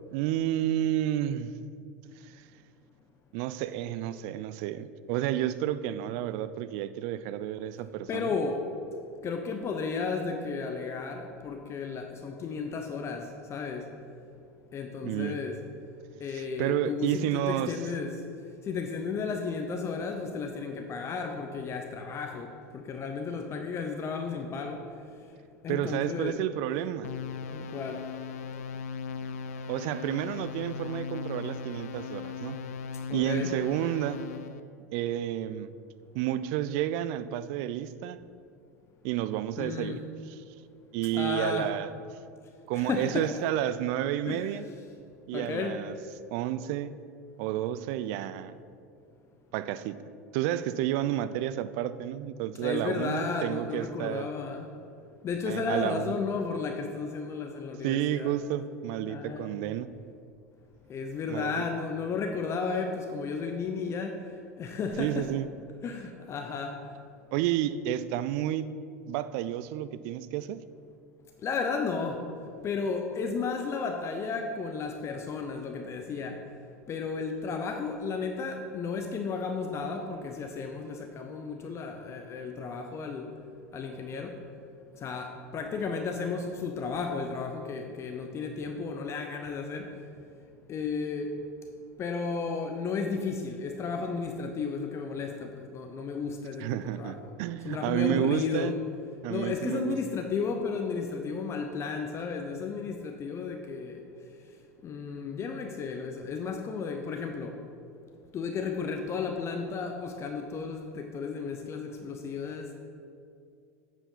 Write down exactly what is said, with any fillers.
Mm, no sé, no sé, no sé. O sea, yo espero que no, la verdad, porque ya quiero dejar de ver a esa persona. Pero creo que podrías de que alegar porque la- son quinientas horas, ¿sabes? Entonces, Mm, eh, Pero, tú ¿y si si tú te nos... extiendes, si te extienden de las quinientas horas, pues te las tienen que pagar porque ya es trabajo, porque realmente las prácticas es trabajo sin pago. Pero ¿sabes cuál es Entonces, el problema? ¿cuál? O sea, primero no tienen forma de comprobar las quinientas horas, ¿no? Y Ok. en segunda, eh, muchos llegan al pase de lista y nos vamos a desayunar. Mm. Y a la, Ah, como eso es a las nueve y media y a ok. las once o doce ya pa' casita. Tú sabes que estoy llevando materias aparte, ¿no? Entonces a Es la una verdad, no, tengo no que me estar, acordaba. De hecho, esa eh, era a la la... razón, ¿no? Por la que estás haciéndolas en la Sí, universidad. justo, maldita Ajá. condena, Es verdad, maldita. no, no lo recordaba, ¿eh? Pues como yo soy nini ya. Sí, sí, sí. Ajá. Oye, ¿y está muy batalloso lo que tienes que hacer? La verdad no, pero es más la batalla con las personas, lo que te decía. Pero el trabajo, la neta, no es que no hagamos nada, porque si hacemos, le sacamos mucho la- eh, el trabajo al, al ingeniero. O sea, prácticamente hacemos su trabajo, el trabajo que, que no tiene tiempo o no le da ganas de hacer. Eh, pero no es difícil, es trabajo administrativo, es lo que me molesta, pues no, no me gusta ese tipo de trabajo. Es un A trabajo muy mí me gusta, aburrido. a No, mí es que sí es me gusta. administrativo, pero administrativo mal plan, ¿sabes? No es administrativo de que mmm, llena un Excel. Es, es más como de, por ejemplo, tuve que recorrer toda la planta buscando todos los detectores de mezclas explosivas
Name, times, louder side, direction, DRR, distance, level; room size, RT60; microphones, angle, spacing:
voice 1, 0.1-1.5 2.2-2.4 3.3-8.3 15.0-15.4 16.3-17.7 25.7-27.1 29.7-32.6 33.1-34.2 34.9-35.7 36.1-38.2 39.0-40.0 40.9-41.9 42.7-44.7 45.3-45.9 46.3-46.9 47.4-48.6 49.5-49.9 50.3-54.3 55.5-56.1 57.8-59.9 61.3-61.6 65.0-65.5 67.3-68.7 69.1-70.6 96.6-98.7 99.2-100.0, right 12 dB, 55° right, 14 dB, 0.4 m, -30 dB
voice 2, 8.1-8.6 9.2-13.9 14.7-15.6 16.2-18.2 18.7-22.5 22.7-24.8 25.6-26.4 27.5-28.0 33.1-33.6 39.6-40.0 41.1-41.8 42.7-43.4 44.3-44.6 45.3-45.8 52.6-54.7 55.2-58.3 59.1-59.5 60.9-64.2 64.6-65.3 65.8-66.8 71.4-72.3 72.6-76.4 76.9-83.3 83.7-84.4 85.0-89.9 90.7-91.3 92.0-97.1 97.6-98.7 99.3-104.0 104.8-107.5 108.3-112.8, left 5 dB, 35° left, 4 dB, 0.7 m, -33 dB
sound 1, 27.0-34.6, left 6 dB, 70° left, 0.4 m, -38 dB
8.5 x 5.1 x 5.5 m, 2.5 s
hypercardioid pair, 80°, 8 cm